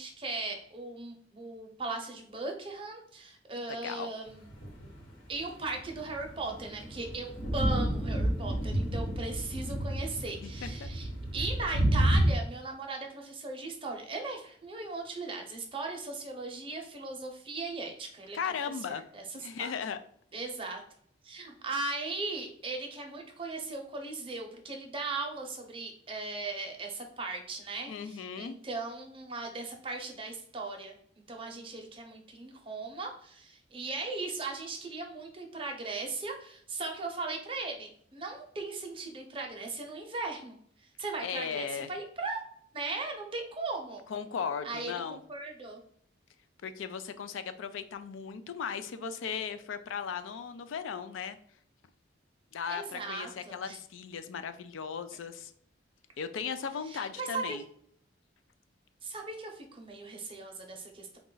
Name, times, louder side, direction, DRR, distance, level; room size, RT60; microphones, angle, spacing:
voice 1, 0.0-4.5 5.3-18.4 18.9-19.7 20.3-20.8 21.2-30.9 31.3-40.6 41.0-42.4 42.7-44.0 44.6-45.8 52.7-53.8 56.8-57.6 59.0-61.2, right 3 dB, 30° right, 2 dB, 0.7 m, -38 dB
sound 1, 4.5-5.0 5.9-12.3, right 1 dB, 70° left, 1.2 m, -30 dB
voice 2, 10.4-10.9 18.3-19.0 19.3-20.0 27.9-28.6 41.2-41.9 44.1-45.2 46.6-51.4 52.5-55.5 56.2-57.6, left 6 dB, 90° left, 11 dB, 0.4 m, -37 dB
4.0 x 2.3 x 3.8 m, 0.62 s
head